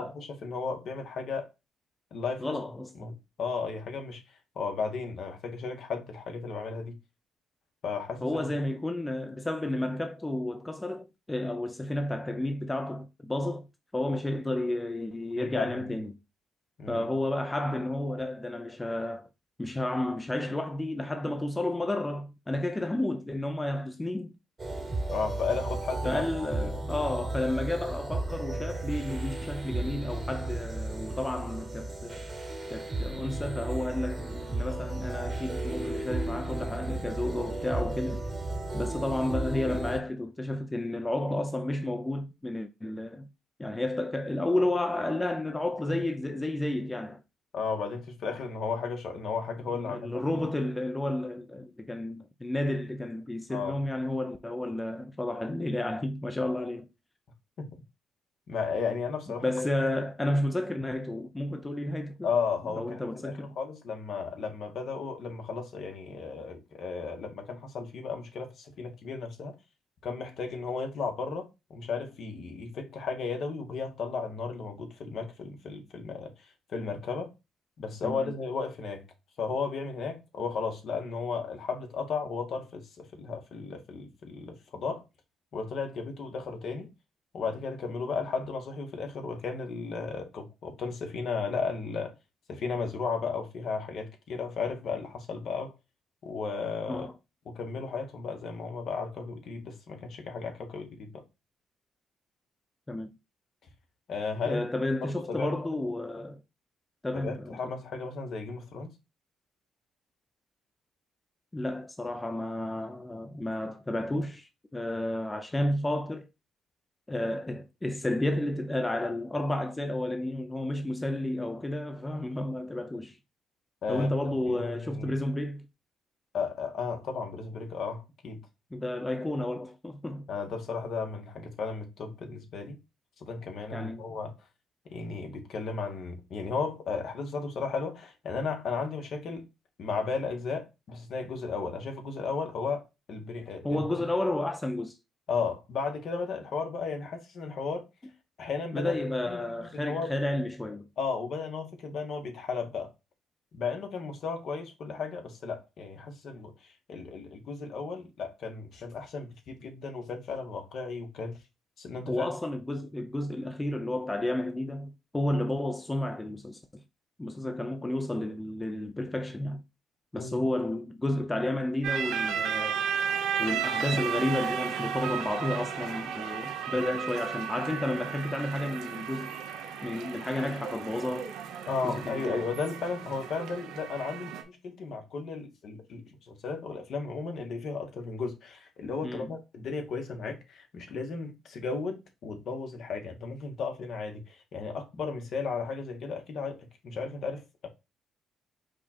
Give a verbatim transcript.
أنا شايف إن هو بيعمل حاجة lifeless غلط أصلًا. آه، هي حاجة مش هو بعدين أنا محتاج أشارك حد الحاجات اللي باعملها دي، فحاسس هو إن زي ما يكون بسبب إن مركبته اتكسرت آآ أو السفينة بتاع التجميد بتاعته باظت، فهو مش هيقدر ي يرجع ينام تاني، إمم، فهو بقى حَب إن هو لأ، ده أنا مش ه مش هاعم مش هاعيش لوحدي لحد ما توصلوا المجرة، أنا كده، كده هاموت لإن هم هياخدوا سنين. آه، فقال آخد حد معايا. فقال آه، فلمّا جه بقى فكّر وشاف ليه إن دي شكل جميل أو حد وطبعًا كانت كانت أنثى، فهو قال لك إن مثلًا أنا أكيد ممكن أشارك معاها كل حاجة كزوجة وبتاع وكده، بس طبعًا بقى هي لمّا عرفت واكتشفت إن العُطل أصلًا مش موجود من ال يعني هي افتك الأول هو قال لها إن العُطل زيِّك ز زيي زيِّك يعني، آه، وبعدين اكتشف في الآخر إن هو حاجة ش إن هو حاجة هو اللي ال عملها. الروبوت ال اللي هو ال ال اللي كان النادل اللي كان بيسيب آه. لهم يعني هو ال هو اللي فضح الليلة يعني ما شاء الله عليه. ما يعني أنا بصراحة بس كنت أنا مش متذكر نهايته، ممكن تقول لي نهايته كده آه، هو لو أنت كان في الآخر متذكر؟ خالص لمّا لمّا بدأوا لمّا خلاص يعني آآ، لمّا كان حصل فيه بقى مشكلة في السفينة الكبيرة نفسها، وكان محتاج إن هو يطلع برّه ومش عارف ي يفِك حاجة يدوي وهي هتطلّع النار اللي موجود في المرك في ال في ال في الم في المركبة، بس هو لازم تمام. يبقى واقف هناك، فهو بيعمل هناك هو خلاص لقى إن هو الحبل اتقطع وهو طار في الس في اله في ال في ال في الفضاء، وهي طلعت جابته ودخلوا تاني، وبعد كده كمّلوا بقى لحد ما صحيوا في الآخر وكان ال ق قبطان السفينة لقى ال سفينة مزروعة بقى وفيها حاجات كتيرة، فعرف بقى اللي حصل بقى و آه. وكمّلوا حياتهم بقى زي ما هُم بقى على الكوكب الجديد، بس ما كانش في حاجة على الكوكب الجديد بقى. تمام. آآ هل أنت آآ طب أنت برضه شُفت تابعت برضه تمام، تابعت تمام، ح اتفضل. مثلًا حاجة مثلًا زي Game of Thrones؟ لأ، بصراحة ما ما تابعتوش آآ عشان خاطر آآ الت السلبيات اللي بتتقال على الأربع أجزاء الأولانيين وإن هو مش مسلي أو كده، فما ما تابعتوش. طب آآ أنت برضه شُفت Prison Break؟ أ أ آه طبعًا Prison Break آه، أكيد. ده الأيقونة برضه. آآ ده بصراحة ده من الحاجات فعلًا من الtop بالنسبة لي، خاصةً كمان إن يعني هو يعني بيتكلّم عن يعني هو آآ الأحداث بتاعته بصراحة حلوة، يعني أنا أنا عندي مشاكل مع باقي الأجزاء باستثناء الجزء الأول، أنا شايف الجزء الأول هو البري هو ال الجزء الأول هو أحسن جزء. آه، بعد كده بدأ الحوار بقى يعني حاسس إن الحوار أحيانًا بدأ بدأ يبقى إن خارج هو خيال علمي شوية. آه، وبدأ إن هو فكرة بقى إن هو بيتحلب بقى، مع إنه كان مستوى كويس وكل حاجة، بس لأ، يعني حاسس إنه ال ال الجزء الأول لأ، كان كان أحسن بكتير جدًا وكان فعلًا واقعي وكان تحس إن أنت هو فعلًا أصلًا الجزء الجزء الأخير اللي هو بتاع الأيام الجديدة هو اللي بوّظ سمعة المسلسل. المسلسل كان ممكن يوصل لل للperfection يعني، بس إمم، هو الجزء بتاع الأيام الجديدة وال والأحداث الغريبة اللي هي مش مرتبطة ببعضيها أصلًا وبدأت شوية عشان عارف أنت لمّا تحب تعمل حاجة من جزء من من حاجة ناجحة فتبوظها، الجزء آه، التاني أيوه، أيوه، ده اللي فعلًا هو فعلًا ده ال ده أنا عندي دي مشكلتي مع كل ال ال المسلسلات أو الأفلام عمومًا اللي فيها أكتر من جزء، اللي هو إمم. طالما الدنيا كويسة معاك مش لازم تجوّد وتبوّظ الحاجة، أنت ممكن تقف هنا عادي، يعني أكبر مثال على حاجة زي كده أكيد ع مش عارف أنت عارف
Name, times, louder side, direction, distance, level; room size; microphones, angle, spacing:
voice 1, 0.0-1.5 2.1-2.5 3.0-4.2 4.5-7.0 7.8-8.4 15.4-15.9 16.8-17.1 25.1-26.2 26.6-26.7 47.5-50.4 53.5-53.8 57.6-57.7 58.5-59.5 62.2-69.6 70.0-76.3 76.7-77.3 77.8-79.0 79.4-85.0 85.5-86.9 87.3-92.1 92.5-95.7 96.2-97.1 97.4-101.2 104.1-104.6 105.0-105.6 107.1-108.9 123.8-124.1 124.5-125.2 126.3-128.4 130.3-132.8 133.2-134.3 134.8-139.5 139.8-143.8 145.3-147.8 148.4-150.1 151.0-152.9 153.5-161.3 161.8-162.3 170.2-170.4 181.7-197.7, left 5 dB, 65° left, 1.2 m, -34 dB
voice 2, 2.4-2.9 8.2-13.7 13.9-16.2 16.9-19.3 19.6-24.3 26.0-32.2 32.7-38.2 38.7-43.3 43.6-47.2 49.7-56.9 59.4-62.3 62.7-63.6 78.0-78.3 96.9-97.1 102.9-103.1 104.5-106.4 107.0-107.6 111.5-116.3 117.1-123.2 123.9-125.7 128.7-130.3 133.7-134.0 143.6-144.9 148.7-150.9 162.1-166.6 167.2-169.6 170.1-172.8 173.4-179.3 179.8-181.3 181.8-182.4 189.0-189.3, left 1 dB, 15° left, 0.5 m, -31 dB
sound 1, 24.6-40.0, right 2 dB, 30° right, 1.0 m, -34 dB
sound 2, 171.8-184.4, right 8 dB, 90° right, 0.6 m, -34 dB
5.0 x 2.4 x 4.2 m
cardioid pair, 90°, 0 cm